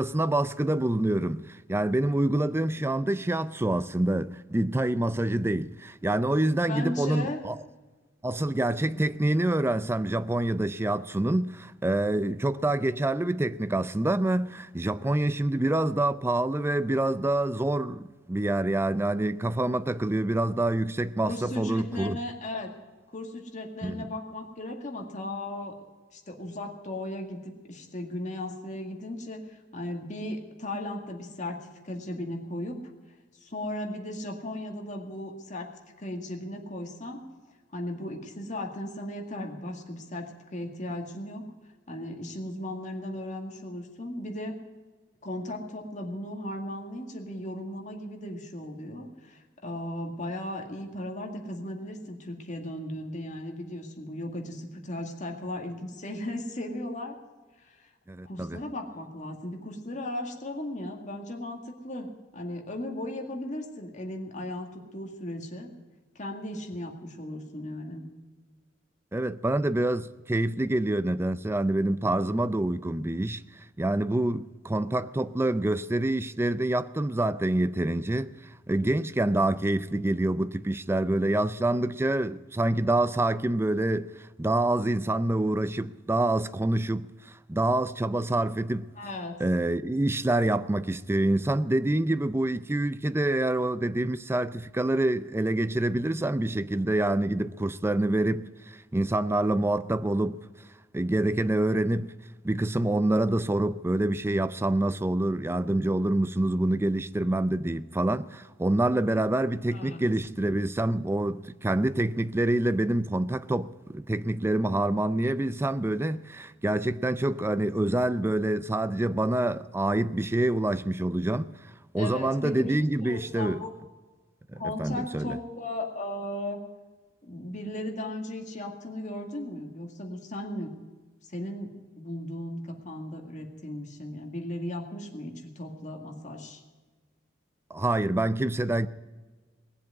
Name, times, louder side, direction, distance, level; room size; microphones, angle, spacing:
voice 1, 0.0-7.6 8.2-18.0 18.3-22.2 23.8-24.1 58.1-58.6 69.1-73.4 73.8-78.3 78.7-88.9 89.4-100.4 100.9-102.1 102.4-123.6 124.5-125.4 137.7-138.9, right 1 dB, 15° right, 0.4 m, -26 dB
voice 2, 6.6-7.4 8.9-9.0 21.2-22.7 23.1-25.7 26.1-29.4 29.7-31.6 31.8-32.8 33.4-35.7 36.0-37.2 37.7-41.4 41.9-44.6 45.2-57.2 57.6-57.9 58.2-62.1 62.3-65.7 66.2-68.0 89.0-89.4 109.7-110.1 122.0-122.7 123.0-123.7 124.6-126.6 127.3-130.7 131.3-131.7 132.0-136.6, left 1 dB, 40° left, 2.0 m, -36 dB
19.5 x 7.6 x 9.5 m
head